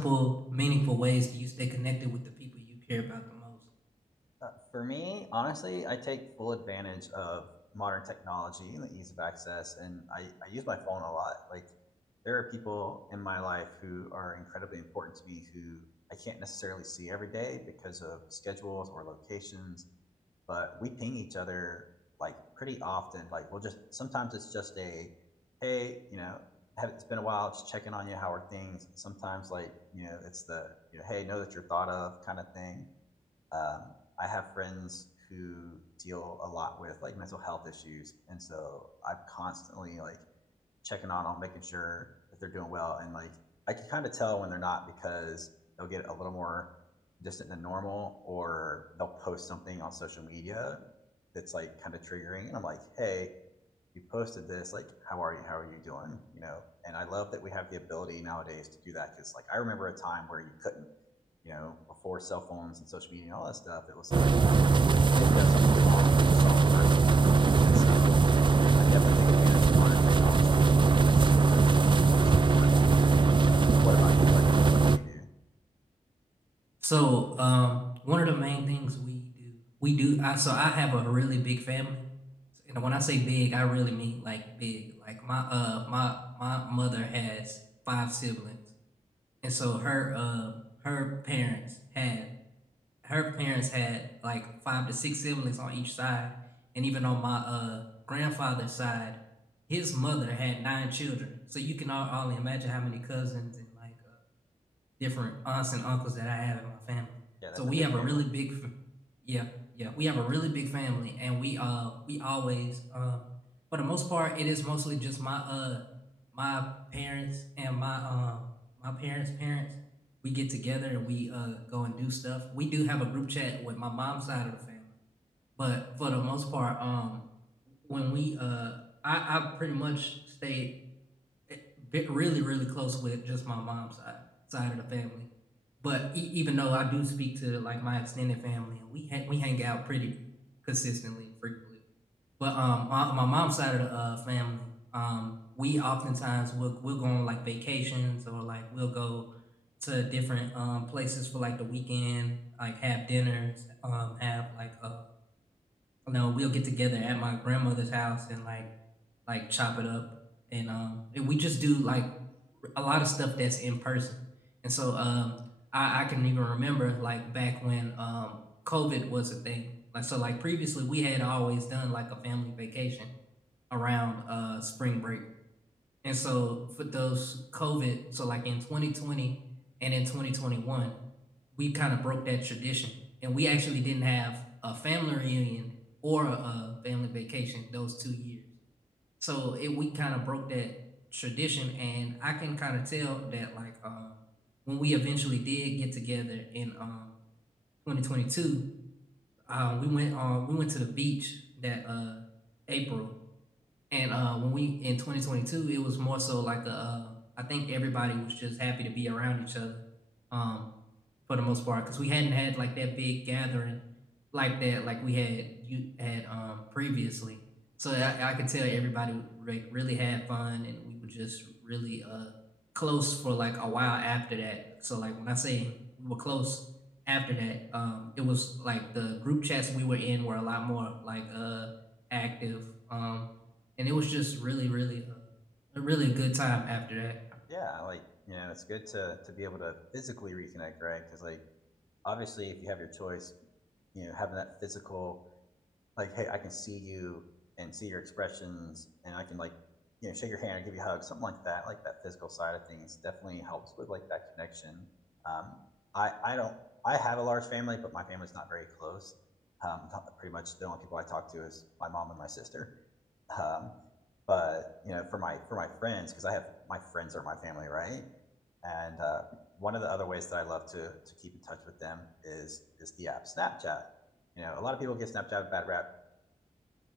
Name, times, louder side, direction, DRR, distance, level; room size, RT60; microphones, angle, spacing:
voice 1, 0.0-3.6 76.8-82.1 82.7-87.6 87.9-88.6 89.4-92.3 93.0-96.3 96.7-97.8 98.1-99.2 99.7-104.2 105.0-107.2 107.5-108.7 109.2-109.5 109.7-113.3 113.7-115.8 116.3-118.5 118.8-119.7 120.2-124.9 125.6-127.2 127.8-130.7 131.5-134.2 134.5-135.2 135.8-140.1 140.6-141.8 142.4-149.2 149.8-153.6 153.8-155.1 156.1-158.6 159.3-160.0 160.5-162.1 162.8-164.2 164.6-165.4 165.7-168.4 168.7-173.1 173.7-175.2 176.0-179.3 179.8-180.9 181.5-185.7 186.0-188.4 189.2-190.7 191.1-194.2 194.7-197.1 197.9-198.6 199.5-202.2 202.7-203.1 203.9-209.8 210.3-210.7 211.3-213.8 214.3-217.4 217.8-222.3 222.7-226.6 227.1-231.7 232.1-233.3 233.8-235.3 235.7-237.2, equal, 15° right, 2 dB, 1.3 m, -32 dB
voice 2, 4.4-7.5 7.7-11.6 12.2-15.8 16.1-19.8 20.5-21.8 22.2-25.1 25.6-26.4 26.8-32.9 33.5-40.2 40.8-42.1 42.4-43.3 43.7-45.5 45.8-46.7 47.2-50.9 51.3-53.3 53.9-60.9 61.4-61.8 62.0-64.3 65.1-67.2 67.7-68.3 68.8-70.7 71.2-73.1 73.4-75.3 107.4-108.2 237.5-241.4 242.0-243.3 243.9-245.2 246.0-247.2 247.6-249.5 250.0-254.8 255.2-255.6 255.9-256.6 256.8-259.1 259.6-262.7 263.3-263.7 264.3-268.0 268.6-269.3 269.6-273.9 274.4-275.9, left 2 dB, 30° left, 11 dB, 0.8 m, -39 dB
sound 1, 64.1-75.0, right 4 dB, 40° right, 0.4 m, -22 dB
8.8 x 7.1 x 4.9 m, 0.92 s
wide cardioid pair, 80°, 13 cm